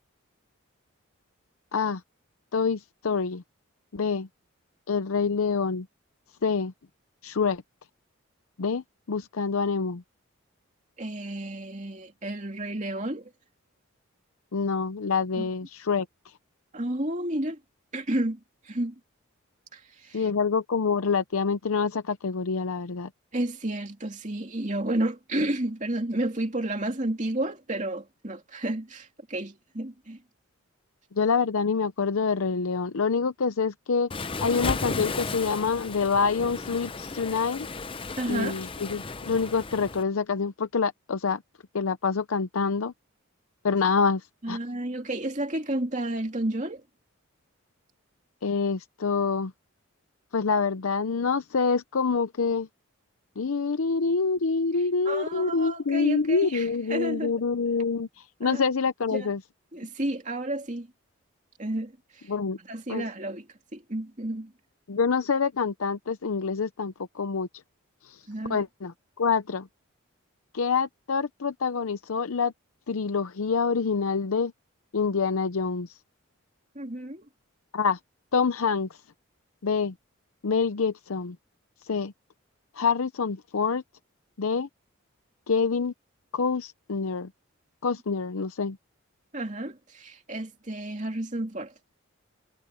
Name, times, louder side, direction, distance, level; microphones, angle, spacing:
voice 1, 1.7-2.0 2.5-3.4 3.9-4.3 4.9-5.9 6.4-6.7 7.2-7.6 8.6-8.8 9.1-10.0 14.5-16.1 20.1-23.1 31.2-34.1 34.4-37.7 38.3-41.4 41.7-42.9 43.6-44.6 48.4-49.5 50.3-52.7 53.4-58.1 58.4-59.4 62.3-62.6 62.9-63.0 64.9-67.5 68.0-68.2 68.5-69.7 70.5-72.5 72.9-74.5 74.9-75.9 77.7-78.0 78.3-79.0 79.6-79.9 80.4-81.4 81.8-82.1 82.8-83.8 84.4-84.7 85.5-85.9 86.3-87.3 87.8-88.8, left 5 dB, 75° left, 0.6 m, -26 dB
voice 2, 11.0-13.3 15.4-15.5 16.7-17.6 17.9-19.0 19.7-20.3 23.3-30.2 38.2-38.6 44.4-46.8 55.0-57.3 58.4-58.6 59.1-59.3 59.7-60.9 61.6-62.3 62.6-64.5 68.3-68.6 76.7-77.3 89.3-91.7, right 1 dB, 35° right, 2.6 m, -31 dB
Waves surf, 34.1-40.0, left 3 dB, 25° left, 0.6 m, -34 dB
head